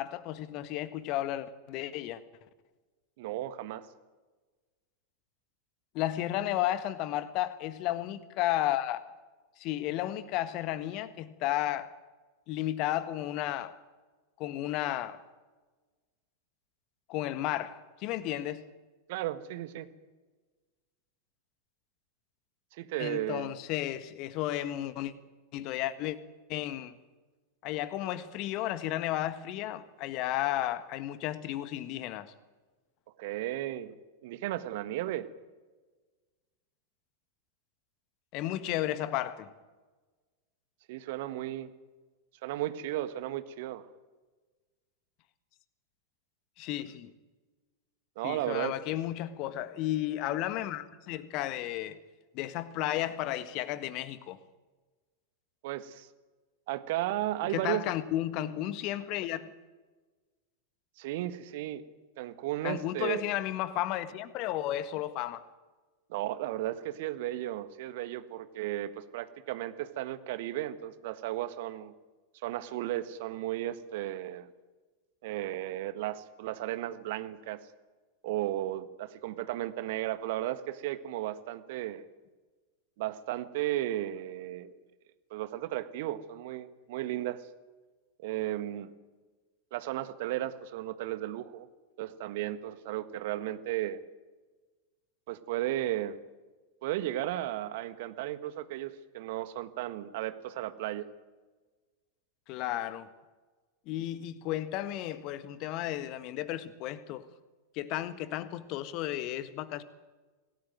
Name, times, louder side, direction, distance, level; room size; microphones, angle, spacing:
voice 1, 0.0-2.2 5.9-9.0 9.6-11.9 12.5-13.8 14.4-15.2 17.1-18.7 23.0-25.1 25.5-26.2 26.5-26.9 27.6-32.3 38.3-39.5 46.6-47.1 48.2-52.0 52.3-54.4 57.5-59.5 62.6-65.4 102.5-103.1 103.9-107.3 107.7-109.8, left 13 dB, 40° left, 1.5 m, -33 dB
voice 2, 3.2-3.9 19.1-19.9 22.7-23.5 33.2-33.9 34.2-35.3 40.9-41.7 42.4-43.8 48.1-48.7 55.6-56.1 56.7-57.8 61.0-61.8 62.2-63.2 66.1-71.9 72.4-74.5 75.2-77.7 78.2-82.0 83.0-84.7 85.3-87.4 88.2-88.9 89.7-91.7 92.0-94.0 95.3-96.2 96.8-101.0, right 14 dB, 50° right, 1.6 m, -34 dB
26.5 x 18.0 x 9.3 m
figure-of-eight pair, 90°, 0 cm